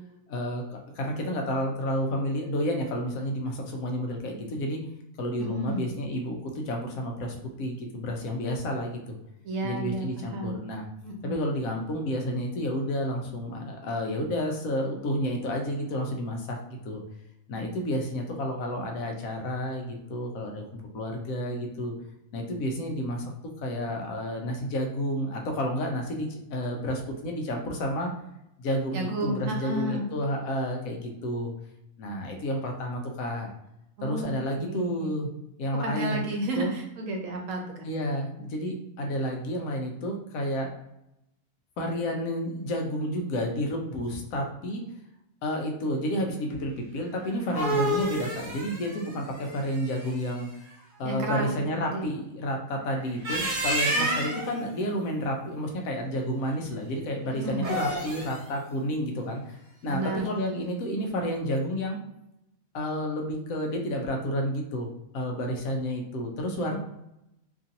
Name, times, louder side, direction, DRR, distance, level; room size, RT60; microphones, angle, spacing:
voice 1, 0.3-4.8 5.2-9.2 9.6-10.8 11.2-17.0 17.5-21.9 22.3-23.3 23.6-28.1 28.6-31.5 32.0-33.5 34.0-35.3 35.6-36.3 36.6-36.7 37.8-40.7 41.8-44.8 45.4-50.5 51.0-62.0 62.7-64.9 65.1-66.8, equal, 80° left, 2 dB, 1.1 m, -30 dB
voice 2, 5.4-5.8 9.4-10.6 11.0-11.4 28.9-30.0 34.0-35.1 35.7-37.9 51.0-51.5 51.8-52.1 53.9-54.5 57.3-57.7 59.9-60.3 66.7-66.8, right 1 dB, 70° right, 2 dB, 1.0 m, -32 dB
sound 1, 47.2-50.3 53.0-54.5 57.5-58.4, right 1 dB, 40° right, 1.1 m, -30 dB
3.0 x 2.5 x 2.7 m, 0.84 s
omnidirectional pair, 1.5 m